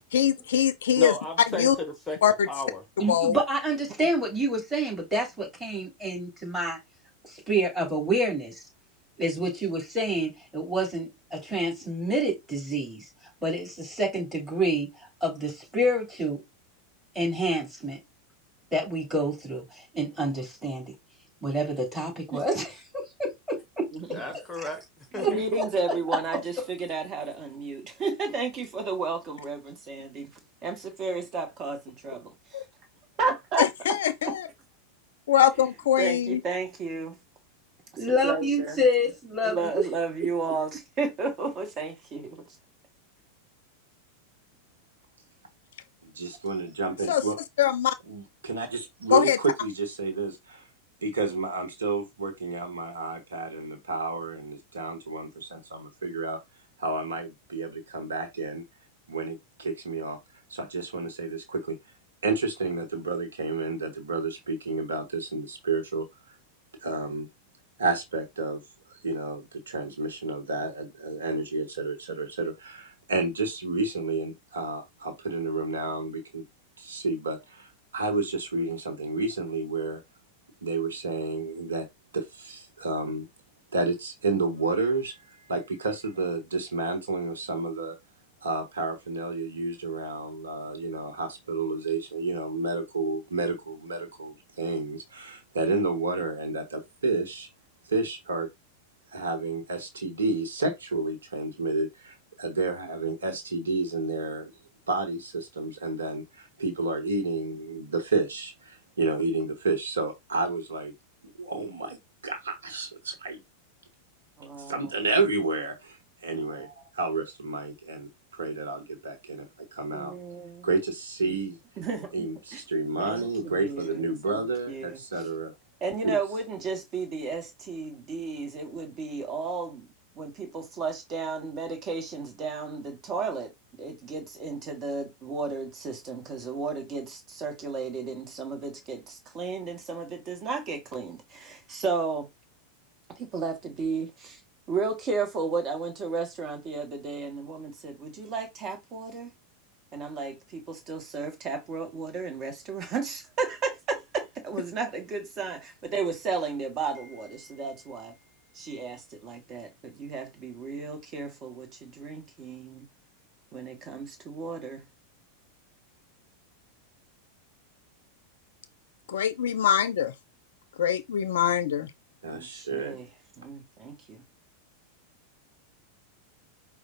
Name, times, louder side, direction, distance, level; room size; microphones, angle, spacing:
voice 1, 0.1-1.1 1.6-1.8 2.2-2.5 3.1-3.4 32.5-32.6 33.6-34.5 35.3-36.4 47.1-47.2 47.6-47.9 49.1-49.4 169.1-170.1 170.8-171.9, left 10 dB, 60° left, 0.4 m, -23 dB
voice 2, 1.0-2.8 24.1-25.4, left 1 dB, 10° left, 1.0 m, -34 dB
voice 3, 3.0-6.8 7.5-8.6 9.2-13.0 13.4-14.9 15.2-16.4 17.1-18.0 18.7-20.9 21.4-23.9 25.2-25.3 38.0-39.8, right 1 dB, 5° right, 3.0 m, -28 dB
voice 4, 23.9-24.2 25.1-30.3 30.6-32.6 33.2-33.7 34.3-34.4 36.0-37.2 37.9-38.8 39.4-42.6 114.4-114.8 119.9-120.7 121.2-121.4 121.8-122.3 122.5-122.6 123.0-125.0 125.8-129.9 130.2-133.5 133.8-142.3 143.2-144.4 144.7-149.3 149.9-158.1 158.5-162.9 163.5-164.8 172.3-173.1 173.4-174.2, right 4 dB, 30° right, 1.4 m, -33 dB
voice 5, 46.0-47.4 48.1-50.6 51.0-56.4 56.8-58.6 59.1-60.2 60.5-61.8 62.2-66.1 66.8-67.3 67.8-68.6 68.9-76.4 76.8-80.0 80.6-81.9 82.1-83.3 83.7-88.0 88.4-97.5 97.8-98.5 99.1-104.5 104.9-110.9 111.4-112.0 112.2-113.4 114.6-120.1 120.6-121.6 122.1-125.5 126.0-126.2 172.2-173.0, right 3 dB, 70° right, 1.1 m, -30 dB
5.0 x 2.2 x 3.9 m
figure-of-eight pair, 90°, 0 cm